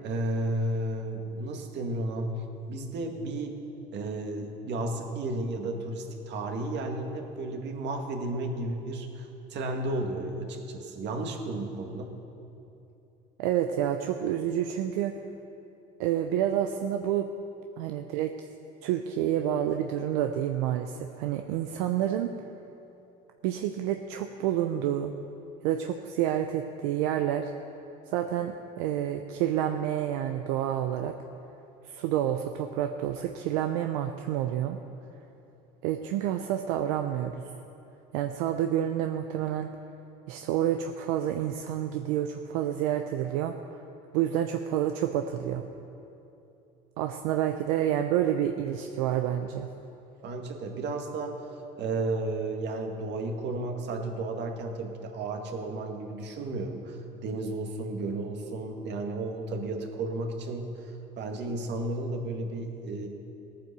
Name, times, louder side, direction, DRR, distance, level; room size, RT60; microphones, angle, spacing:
voice 1, 0.0-2.4 2.7-3.6 3.9-12.2 50.2-51.4 51.8-60.9 61.2-63.1, right 2 dB, 60° right, 3 dB, 1.9 m, -33 dB
voice 2, 13.4-15.1 16.0-17.3 17.8-18.3 18.8-22.3 23.4-25.1 25.6-27.5 28.1-31.2 31.8-34.8 35.8-37.4 38.1-39.7 40.3-43.8 44.1-45.7 47.0-49.7, right 10 dB, 85° right, 5 dB, 0.6 m, -29 dB
16.5 x 9.2 x 6.8 m, 2.9 s
supercardioid pair, 85°, 20 cm